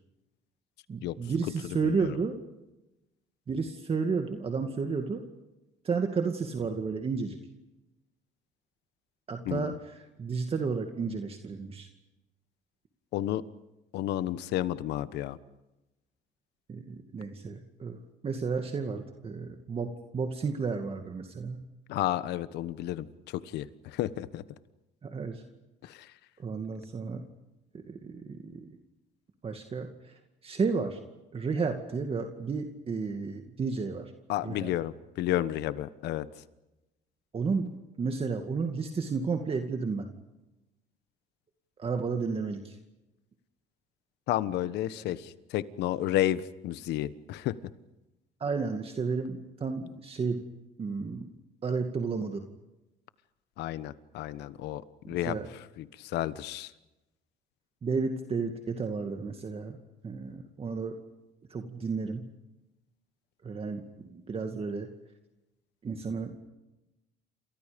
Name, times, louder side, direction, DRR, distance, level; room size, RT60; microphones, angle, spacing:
voice 1, 0.9-2.4 3.5-5.2 5.8-7.4 9.3-11.9 16.7-18.0 18.2-21.6 25.0-25.4 26.4-27.2 27.7-28.8 29.4-31.0 31.3-34.1 34.4-34.7 37.3-37.7 38.0-40.1 41.8-42.8 45.0-45.2 48.4-50.4 50.8-51.3 51.6-52.4 55.1-55.5 57.8-59.8 60.0-61.0 61.5-62.3 63.4-64.9 65.8-66.3, right 4 dB, 35° right, 5 dB, 2.2 m, -32 dB
voice 2, 1.6-2.2 9.5-9.8 13.1-13.4 13.9-15.4 21.9-24.4 25.8-26.1 34.3-36.3 44.3-47.6 53.6-55.4 55.8-56.7, left 13 dB, 85° left, 14 dB, 1.2 m, -32 dB
29.0 x 28.5 x 5.3 m, 0.99 s
cardioid pair, 110°, 17 cm